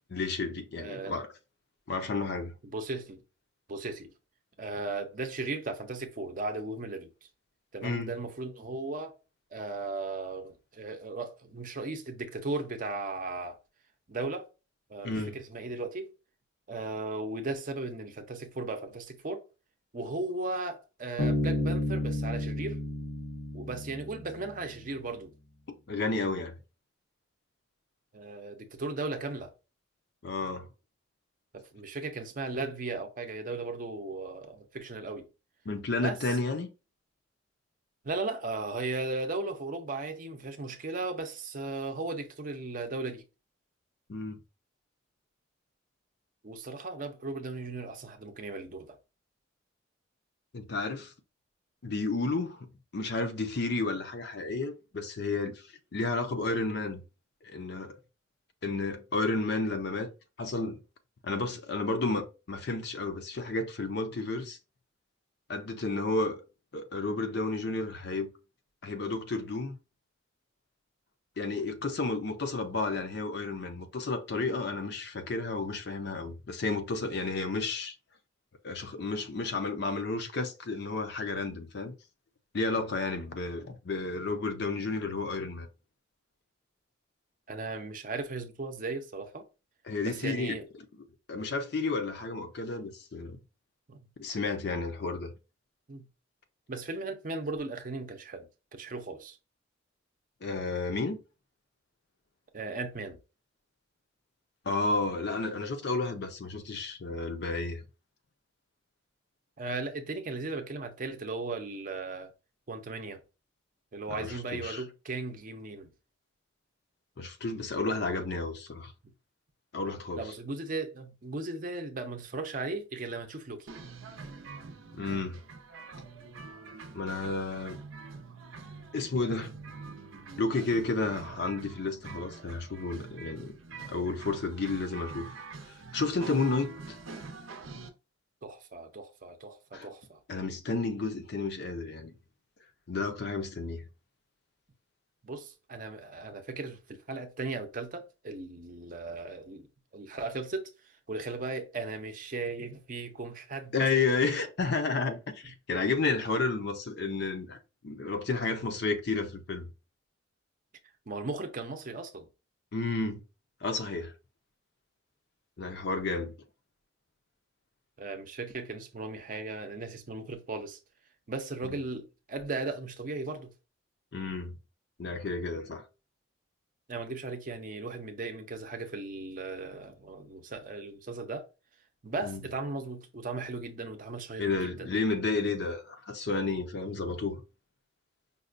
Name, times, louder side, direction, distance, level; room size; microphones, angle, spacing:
voice 1, 0.1-1.3 1.9-2.5 7.8-8.2 15.0-15.4 25.7-26.5 30.2-30.7 35.7-36.7 44.1-44.4 50.5-51.1 51.8-52.7 52.9-55.5 55.9-57.0 57.4-58.0 58.6-60.1 60.4-60.8 61.2-64.6 65.5-66.4 66.7-68.3 68.8-69.8 71.4-77.9 78.6-81.9 82.5-85.7 89.9-90.6 91.3-93.4 94.2-95.3 100.4-101.2 104.7-107.8 114.1-114.8 117.2-118.9 119.7-120.2 124.9-125.4 126.9-127.8 128.9-129.5 130.4-133.6 133.9-135.3 135.6-137.0 139.7-139.9 140.3-142.1 142.9-143.8 153.7-157.6 157.8-159.7 162.7-163.2 163.6-164.1 165.6-166.3 171.7-171.8 174.1-174.5 175.0-175.8 182.3-182.4 184.4-187.4, left 3 dB, 55° left, 0.5 m, -32 dB
voice 2, 0.8-1.2 2.6-3.2 3.7-4.1 4.6-7.1 7.7-9.2 9.5-13.6 14.1-14.5 14.9-16.1 16.7-19.4 19.9-22.8 23.5-25.3 28.1-29.5 31.5-35.3 35.9-36.3 38.0-43.2 46.4-49.0 87.5-89.5 90.0-90.6 93.9-94.1 95.9-96.1 96.7-99.4 102.5-103.2 109.6-112.3 112.7-113.2 113.9-115.9 120.2-123.7 138.4-140.2 145.2-149.7 149.9-153.7 161.1-162.3 168.0-170.8 171.3-173.5 176.9-181.5 182.0-184.9, right 3 dB, 45° right, 0.6 m, -37 dB
Bass guitar, 21.2-24.6, left 1 dB, 80° left, 1.0 m, -31 dB
sound 1, 123.7-137.9, right 4 dB, 90° right, 0.6 m, -45 dB
5.3 x 2.2 x 2.5 m
head